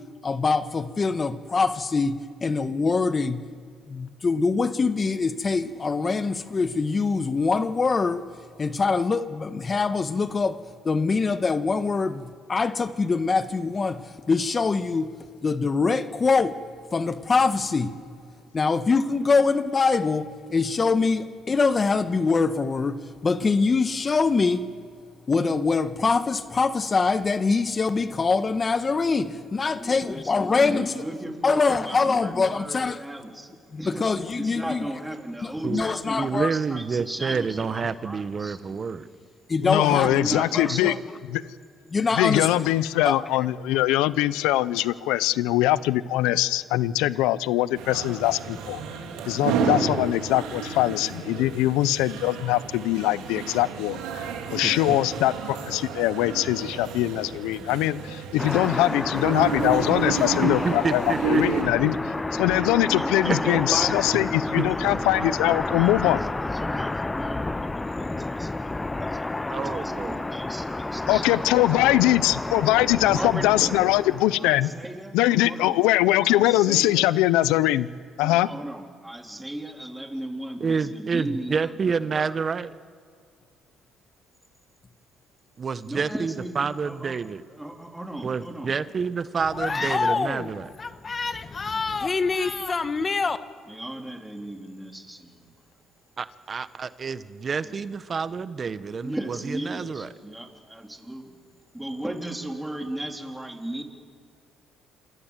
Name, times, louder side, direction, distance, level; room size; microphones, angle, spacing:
voice 1, 0.2-3.4 3.9-8.2 8.6-10.6 10.8-14.0 14.3-15.1 15.4-16.6 16.9-17.9 18.5-24.6 25.3-30.9 31.4-33.0 33.8-34.8 35.4-36.5 39.5-40.1 40.5-40.9 41.9-42.5 43.0-43.2 89.6-93.4, left 4 dB, 35° left, 1.5 m, -24 dB
voice 2, 29.8-34.0 34.3-38.6 39.7-41.0 41.3-41.4 42.5-42.8 62.9-71.4 71.7-72.2 73.1-73.9 74.4-75.8 76.2-77.1 77.7-77.8 78.1-82.4 85.9-88.8 89.6-89.9 90.6-90.7 92.4-93.1 93.7-95.7 97.6-97.8 99.0-101.2 101.7-103.8, right 1 dB, 5° right, 3.8 m, -36 dB
voice 3, 36.2-39.1 54.6-55.0 60.4-61.9 64.6-64.9 69.5-70.3 80.6-82.7 85.6-87.4 88.2-90.7 96.2-100.1, right 5 dB, 40° right, 1.3 m, -29 dB
voice 4, 39.6-40.9 41.3-41.4 42.2-48.8 49.3-54.2 54.5-62.0 62.4-66.2 71.1-74.7 75.1-77.9 78.2-78.5, left 15 dB, 85° left, 0.8 m, -22 dB
sound 1, 47.8-61.6, right 5 dB, 85° right, 3.7 m, -31 dB
sound 2, 58.4-74.4, left 2 dB, 15° left, 0.6 m, -30 dB
27.5 x 25.0 x 7.6 m
supercardioid pair, 80°, 0 cm